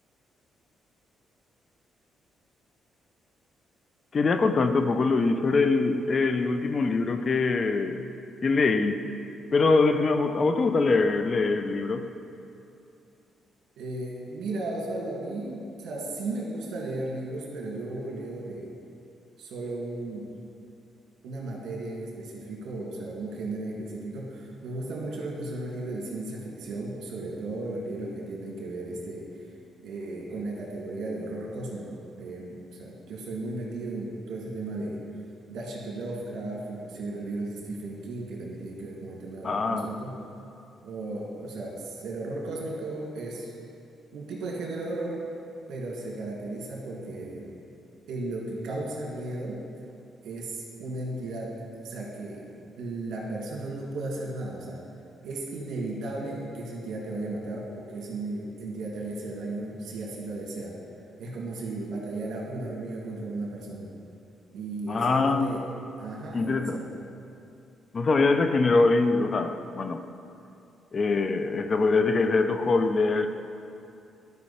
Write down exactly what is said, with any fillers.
Quería contarte un poco, Luis, sobre el, el último libro que, que leí. Pero decime, ¿a vos a vos te gusta leer, leer libros? Eh, mira, Osvaldo, a mí, o sea, sí me gusta leer libros, pero yo leo de solo un, una materia en específico, o sea, un género en específico. Me gustan mucho lo que son los libros de ciencia ficción, sobre todo los libros que tienen que ver este, eh, con la categoría de horror cósmico. Eh, o sea, yo soy muy metido en todo ese tema de de H P. Lovecraft, inclusive los libros de Stephen King, que también tienen que ver con el tema de horror cósmico. Ah, O, o sea, el horror cósmico es un tipo de género de horror, pero se caracteriza porque en lo que causa miedo es una entidad, o sea, que la persona no puede hacer nada, o sea, es inevitable que esa entidad te vaya a matar o que esa entidad te vaya a hacer daño si así lo desea. Es como si batallara una hormiga contra una persona. Y usualmente, ah, ajá, sí. interesante. No sabía de ese género y, o sea, bueno, eh, este podría decir que ese es tu hobby leer.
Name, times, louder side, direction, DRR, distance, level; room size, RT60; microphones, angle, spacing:
voice 1, 4.1-8.0 8.4-9.1 9.5-12.1 39.4-39.9 64.9-65.6 66.3-66.8 67.9-70.1 70.9-73.3, left 3 dB, 40° left, 8 dB, 0.5 m, -23 dB
voice 2, 13.8-18.7 19.4-20.4 21.2-29.3 29.8-35.0 35.5-40.1 40.8-43.5 44.1-45.3 45.7-47.6 48.1-49.6 50.2-52.5 52.8-54.8 55.2-60.8 61.2-63.9 64.5-65.6 66.0-66.9, right 2 dB, 75° right, -2 dB, 2.1 m, -35 dB
11.5 x 5.6 x 4.2 m, 2.7 s
cardioid pair, 90°, 0 cm